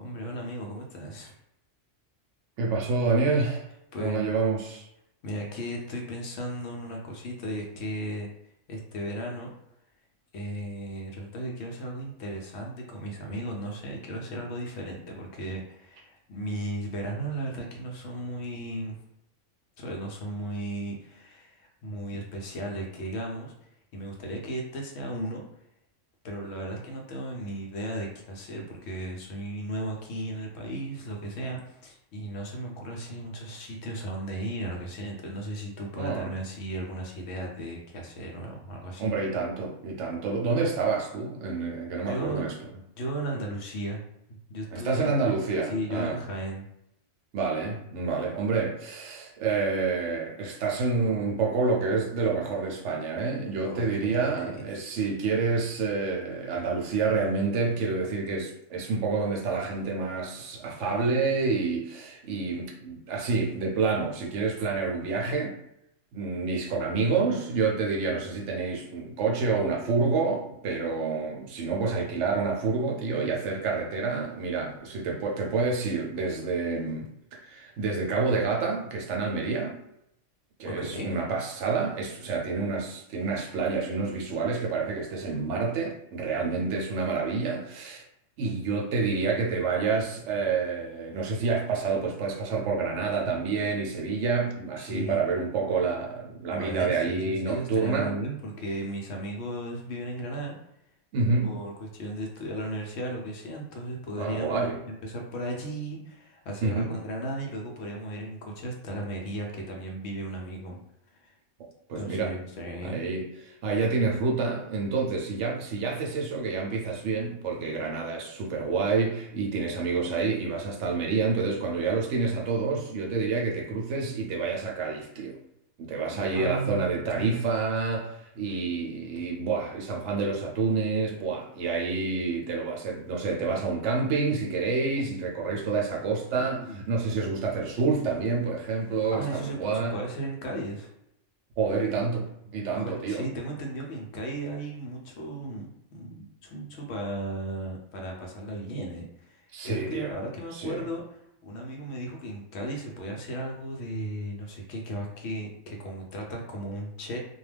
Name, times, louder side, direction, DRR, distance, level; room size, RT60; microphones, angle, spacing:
voice 1, 0.0-1.3 3.9-4.3 5.2-8.3 8.7-9.5 10.3-19.0 19.8-23.5 23.9-25.4 26.2-39.1 42.1-42.4 43.0-44.0 44.5-45.1 45.7-46.7 53.6-54.6 80.6-81.2 94.8-95.2 96.5-100.5 101.4-110.8 111.1-111.3 111.9-113.0 126.1-127.4 133.4-133.5 136.4-136.8 139.1-140.9 142.7-157.2, right 1 dB, 65° left, 1 dB, 0.8 m, -35 dB
voice 2, 2.6-3.6 4.0-4.9 36.0-36.3 39.0-42.5 44.7-46.2 47.3-65.5 66.1-79.7 80.6-88.0 88.4-98.1 101.1-101.6 104.2-104.8 106.6-106.9 111.9-112.3 112.8-125.4 125.8-140.0 141.6-143.3 149.5-150.2 150.5-150.8, right 4 dB, 70° right, 0 dB, 0.9 m, -28 dB
2.3 x 2.2 x 3.2 m, 0.79 s
omnidirectional pair, 1.3 m